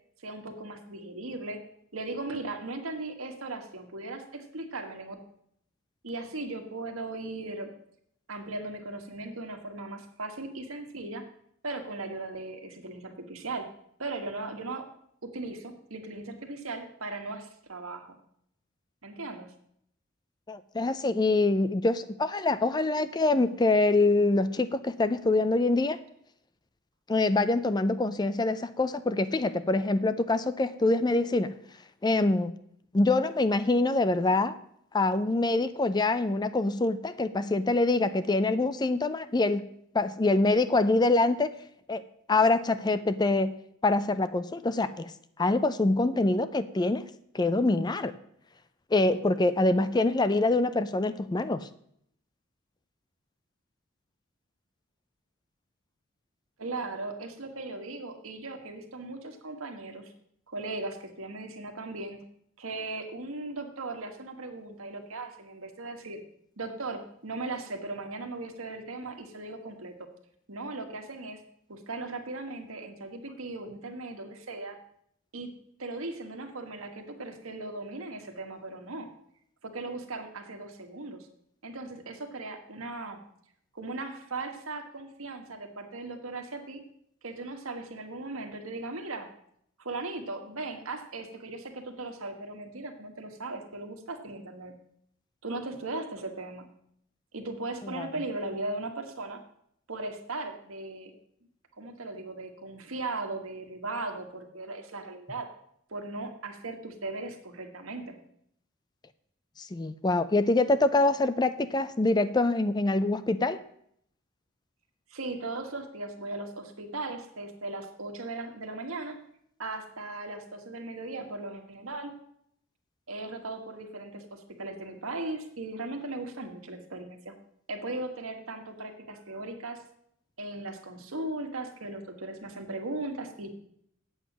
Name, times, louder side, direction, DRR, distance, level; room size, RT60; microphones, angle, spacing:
voice 1, 0.2-1.6 1.9-5.2 6.0-7.7 8.3-11.2 11.6-13.7 14.0-14.9 15.2-18.2 19.0-19.5 56.6-60.1 60.5-62.2 62.6-66.2 66.6-70.1 70.5-71.4 71.7-74.8 75.3-75.5 75.8-79.1 79.6-81.3 81.6-83.2 83.7-86.8 87.2-89.3 89.8-94.7 95.4-96.7 97.3-99.4 99.9-101.1 101.8-105.5 105.9-108.2 115.1-119.2 119.6-122.1 123.1-127.3 127.7-129.8 130.4-133.5, right 2 dB, 90° right, 4 dB, 1.6 m, -38 dB
voice 2, 20.5-26.0 27.1-31.5 32.0-32.6 32.9-34.6 34.9-39.7 39.9-41.5 41.9-42.0 42.3-43.5 43.8-45.1 45.4-47.1 47.3-48.1 48.9-51.7 97.8-98.1 109.6-113.6, left 2 dB, 20° left, 13 dB, 0.4 m, -25 dB
9.1 x 8.0 x 6.0 m, 0.69 s
head